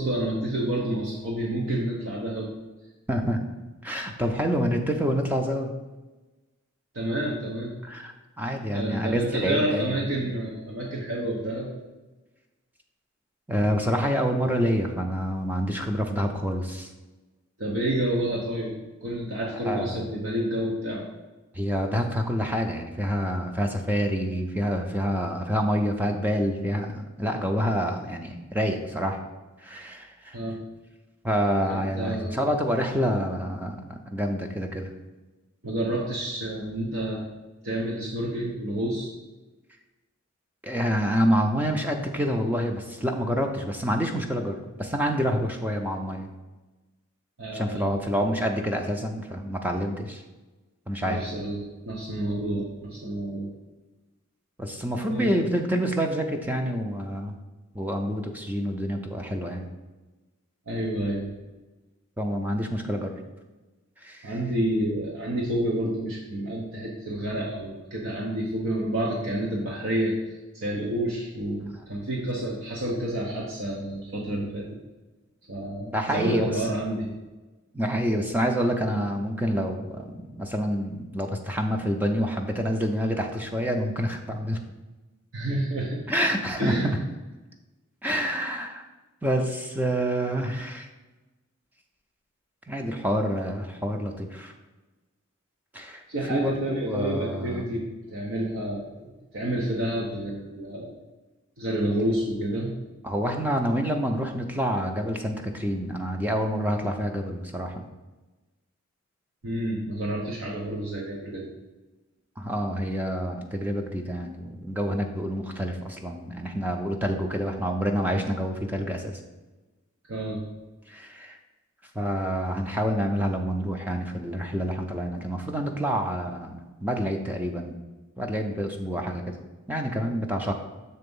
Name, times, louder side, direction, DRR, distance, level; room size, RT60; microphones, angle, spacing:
voice 1, 0.0-2.5 6.9-7.7 8.7-11.7 17.6-18.8 19.0-21.1 30.3-30.6 31.7-32.4 35.6-37.2 37.6-39.1 47.4-47.9 51.0-53.5 55.1-55.3 60.7-61.3 64.2-74.6 75.5-77.1 85.3-86.0 86.6-86.9 96.1-100.9 101.6-102.7 109.4-111.5 120.1-120.4, right 1 dB, 65° right, -3 dB, 0.9 m, -29 dB
voice 2, 3.1-3.4 3.8-5.7 7.8-9.9 13.5-16.9 19.7-20.0 21.5-29.2 29.6-30.4 31.2-34.9 40.6-46.3 47.5-50.2 50.9-51.2 54.6-57.3 57.7-59.7 62.2-63.1 64.0-64.3 75.8-76.5 77.7-84.6 86.1-87.0 88.0-88.8 89.2-90.9 92.7-94.5 95.7-96.0 96.3-97.7 103.0-107.8 112.4-119.2 120.9-121.4 121.9-127.8 128.2-129.4 129.7-130.5, equal, 10° right, 3 dB, 0.5 m, -27 dB
6.7 x 3.4 x 5.3 m, 1.2 s
head